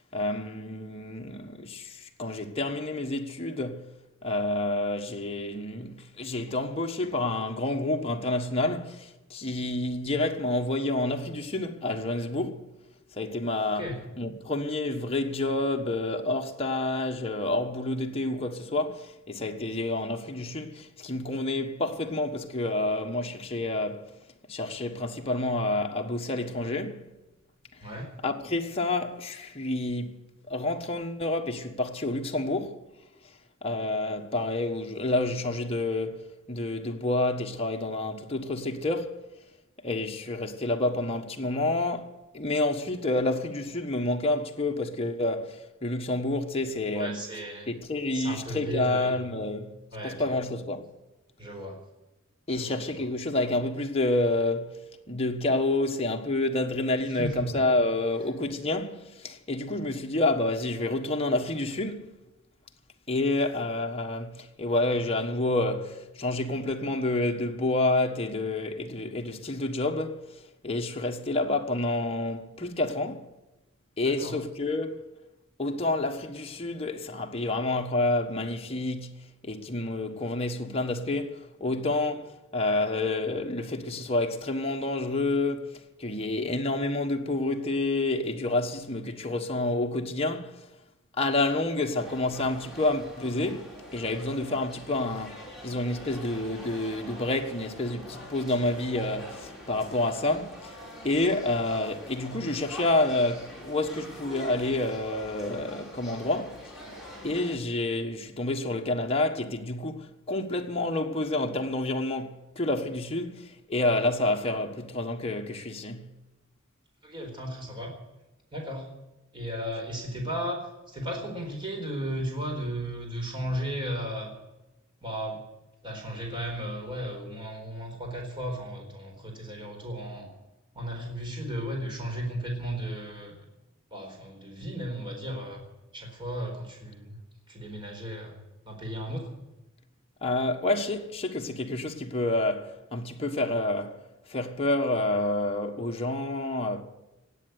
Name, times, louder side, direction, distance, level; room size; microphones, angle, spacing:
voice 1, 0.1-3.8 4.2-12.7 13.1-13.9 14.2-24.1 24.5-27.1 28.2-30.2 30.5-32.9 33.6-39.1 39.8-47.2 47.7-49.8 50.0-50.9 52.5-54.8 55.1-62.1 63.1-73.3 74.0-75.0 75.6-79.1 79.4-85.7 86.0-90.6 91.2-100.8 101.0-106.6 107.2-116.1 140.2-144.0 144.3-146.8, left 2 dB, 30° left, 1.4 m, -29 dB
voice 2, 46.9-47.7 48.1-49.2 49.9-50.2 51.4-51.8 52.5-52.9 57.1-57.6 74.0-74.3 117.0-117.9 118.5-118.9 119.3-120.6 120.9-124.3 125.0-125.4 125.8-130.3 130.7-133.4 133.9-135.6 135.9-137.2 137.5-139.3, equal, 25° right, 4.3 m, -35 dB
sound 1, 92.0-107.5, left 1 dB, ahead, 4.7 m, -45 dB
18.5 x 8.1 x 9.4 m
head